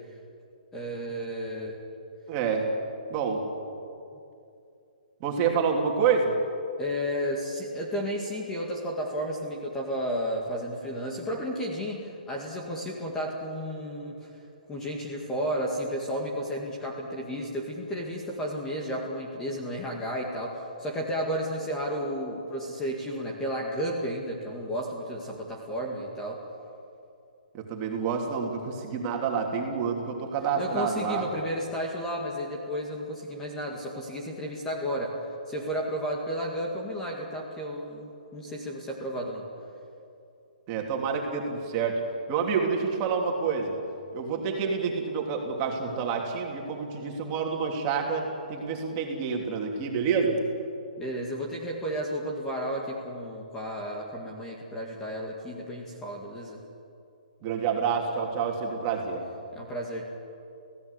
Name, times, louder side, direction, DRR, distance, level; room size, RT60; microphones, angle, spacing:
voice 1, 0.7-1.8 6.8-14.4 14.7-26.4 30.6-35.1 35.5-39.5 51.0-56.6 59.5-60.1, equal, 10° left, -1 dB, 2.0 m, -33 dB
voice 2, 2.3-2.7 3.1-3.4 5.2-6.3 27.5-31.2 40.7-42.0 42.3-43.7 44.1-50.4 57.4-59.2, right 6 dB, 20° right, 1 dB, 3.1 m, -28 dB
30.0 x 16.5 x 8.4 m, 2.6 s
hypercardioid pair, 170°, 5 cm